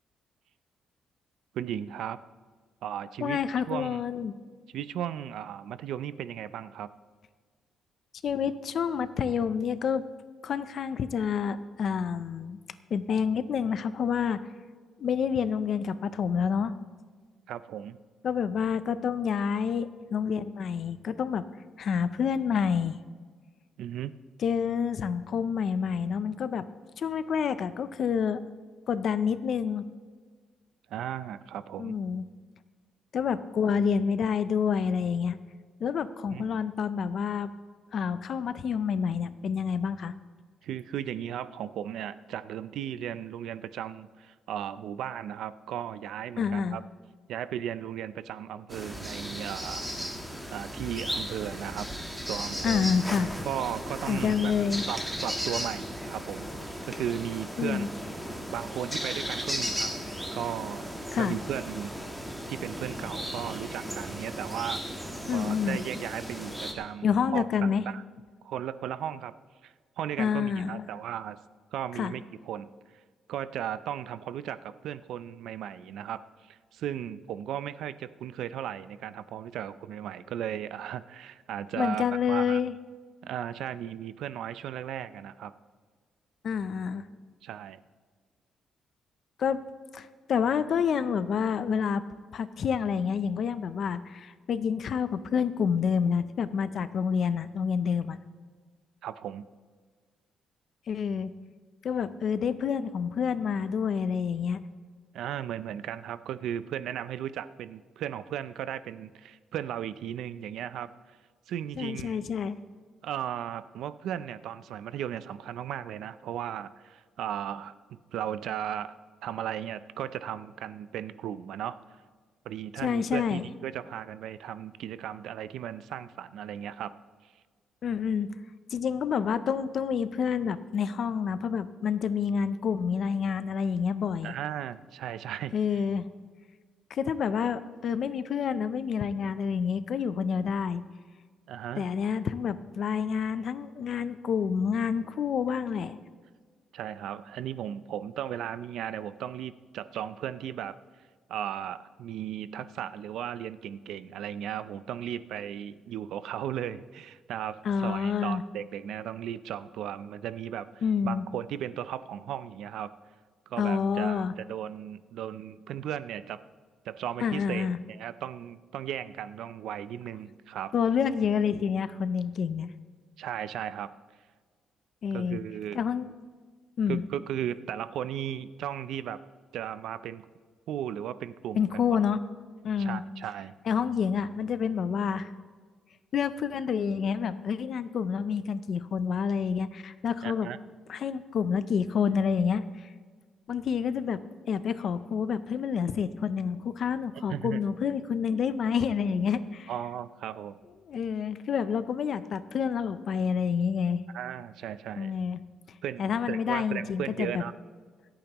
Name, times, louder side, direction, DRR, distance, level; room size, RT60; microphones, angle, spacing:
voice 1, 1.5-2.2 2.8-3.4 3.7-4.0 4.7-6.9 17.5-18.0 23.8-24.1 30.9-32.0 36.3-36.5 40.6-46.8 47.3-49.9 50.5-51.9 52.3-52.9 53.4-54.5 54.9-57.9 58.5-60.9 61.1-62.0 62.5-67.4 67.9-68.0 68.4-69.3 69.6-71.4 71.7-72.7 73.3-82.6 83.2-85.5 87.4-87.8 99.0-99.5 105.1-110.9 111.5-112.2 113.0-118.9 119.2-121.8 122.4-126.9 127.2-127.3 134.2-135.8 141.5-141.9 146.7-150.8 151.3-162.9 163.5-166.4 166.8-170.7 173.2-173.9 175.1-175.8 176.9-179.2 179.5-180.3 180.7-181.8 182.8-183.5 190.2-190.6 197.3-197.6 199.7-200.6 204.1-205.1 205.8-207.5, right 10 dB, 80° right, 15 dB, 0.5 m, -36 dB
voice 2, 3.2-4.3 8.2-10.0 10.4-12.6 12.9-14.4 15.0-16.7 18.2-21.5 21.8-23.0 24.4-26.7 27.0-28.4 28.9-29.8 31.8-32.2 33.1-35.4 35.8-37.5 37.9-40.1 46.4-46.8 52.6-53.3 54.1-54.8 57.6-57.9 61.1-61.4 65.3-65.8 67.0-67.8 70.2-70.8 71.9-72.1 81.8-82.7 86.4-87.1 89.4-89.6 89.9-92.0 92.3-98.2 100.9-101.3 101.8-104.6 111.8-112.6 122.8-123.4 127.8-128.3 128.7-134.3 135.5-136.1 136.9-140.8 141.8-146.0 157.6-158.4 160.8-161.2 163.6-164.3 167.2-167.8 170.7-172.7 175.0-175.4 175.7-176.1 176.8-177.0 181.5-182.2 182.6-183.0 183.7-185.3 186.1-190.5 190.9-192.9 193.5-194.2 194.5-199.7 200.9-204.0 205.0-205.4 206.0-207.4, left 7 dB, 50° left, 13 dB, 0.5 m, -28 dB
sound 1, 48.7-66.7, equal, ahead, 1.2 m, -36 dB
26.0 x 8.8 x 3.0 m, 1.5 s
cardioid pair, 165°, 0 cm